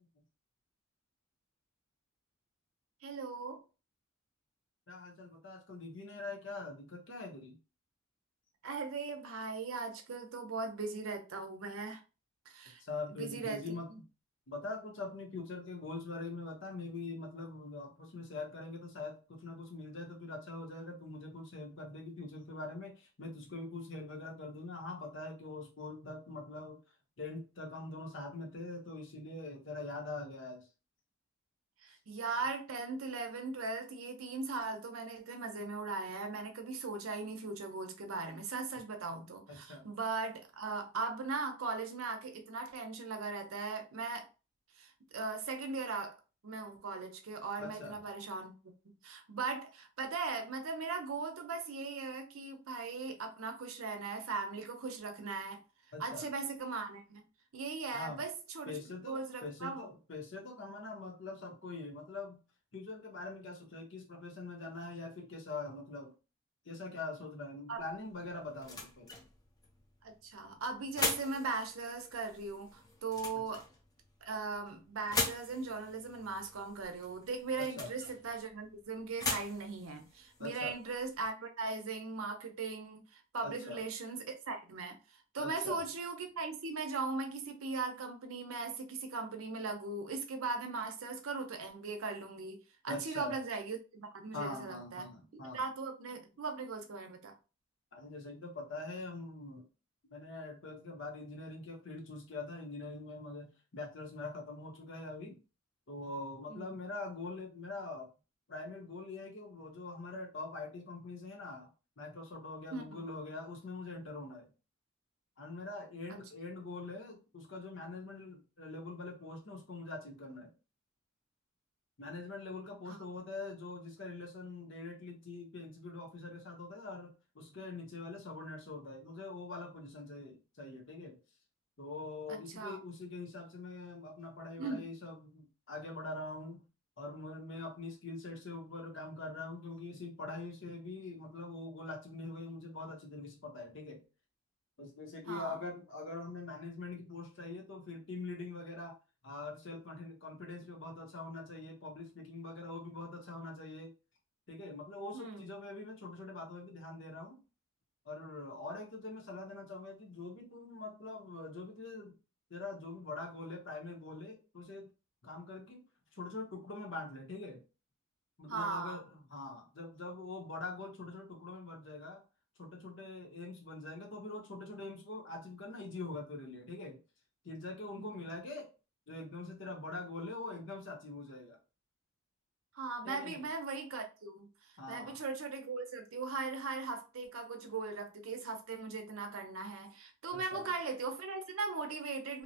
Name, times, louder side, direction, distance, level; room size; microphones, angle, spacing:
voice 1, 3.0-3.6 8.6-12.0 12.5-12.8 13.1-14.0 31.8-44.3 44.8-46.2 46.4-48.5 48.8-55.6 56.0-57.2 57.5-58.8 59.1-59.9 67.7-67.8 70.0-73.6 74.2-97.3 106.5-106.8 112.7-113.0 116.1-116.2 122.9-123.1 132.3-132.8 134.6-134.9 145.3-145.6 155.1-155.4 168.5-169.0 177.9-178.2 182.7-192.4, right 4 dB, 85° right, 0.6 m, -39 dB
voice 2, 4.9-7.6 12.8-13.9 14.5-26.8 27.2-30.7 39.5-39.9 47.6-48.0 55.9-56.3 57.9-58.2 58.7-62.4 62.7-66.1 66.6-69.2 77.6-77.9 80.4-80.7 83.4-83.8 85.4-85.8 92.9-93.4 94.3-95.6 97.9-99.6 100.1-105.4 105.9-108.1 108.5-111.7 112.0-114.5 115.4-120.5 122.0-131.2 131.8-136.6 137.0-144.0 144.8-149.0 149.2-153.9 154.5-157.4 158.0-162.2 162.5-164.9 165.2-165.8 166.1-167.6 168.4-172.2 172.6-177.0 177.4-178.7 179.1-181.6 183.0-183.5 184.8-185.2 190.3-190.8, left 3 dB, 65° left, 0.8 m, -44 dB
sound 1, 67.8-81.3, left 2 dB, 20° left, 0.4 m, -42 dB
2.7 x 2.1 x 2.7 m
head